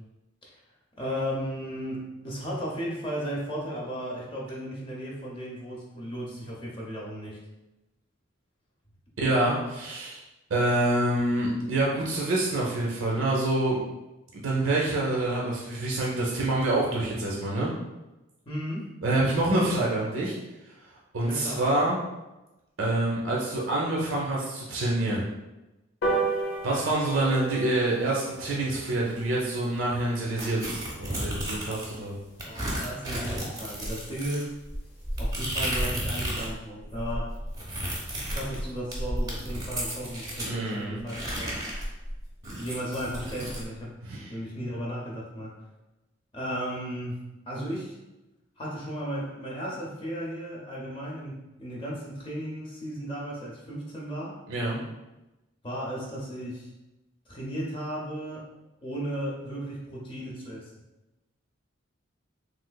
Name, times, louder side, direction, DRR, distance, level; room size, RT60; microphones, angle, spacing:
voice 1, 1.0-7.4 18.5-19.0 21.2-21.6 32.5-34.5 35.2-37.3 38.3-41.6 42.5-43.9 44.3-45.5 46.3-48.0 48.6-54.4 55.6-56.7 57.3-58.5 58.8-60.7, equal, 25° left, -4 dB, 0.5 m, -35 dB
voice 2, 9.2-10.2 10.5-13.8 14.3-17.7 19.0-20.4 21.1-22.0 22.8-25.2 26.6-32.1 40.4-41.0 44.0-44.3 54.5-54.9, right 2 dB, 80° right, -4 dB, 0.6 m, -26 dB
sound 1, 26.0-32.8 33.2-33.3 33.6-33.7 34.0-34.1 34.4-34.5 34.8-35.0 35.5-35.6, right 3 dB, 65° left, 0.7 m, -35 dB
sound 2, 30.4-32.0 32.4-36.5 36.8-40.5 41.1-43.6, equal, 20° right, 0.6 m, -33 dB
3.2 x 3.1 x 2.2 m, 1.0 s
head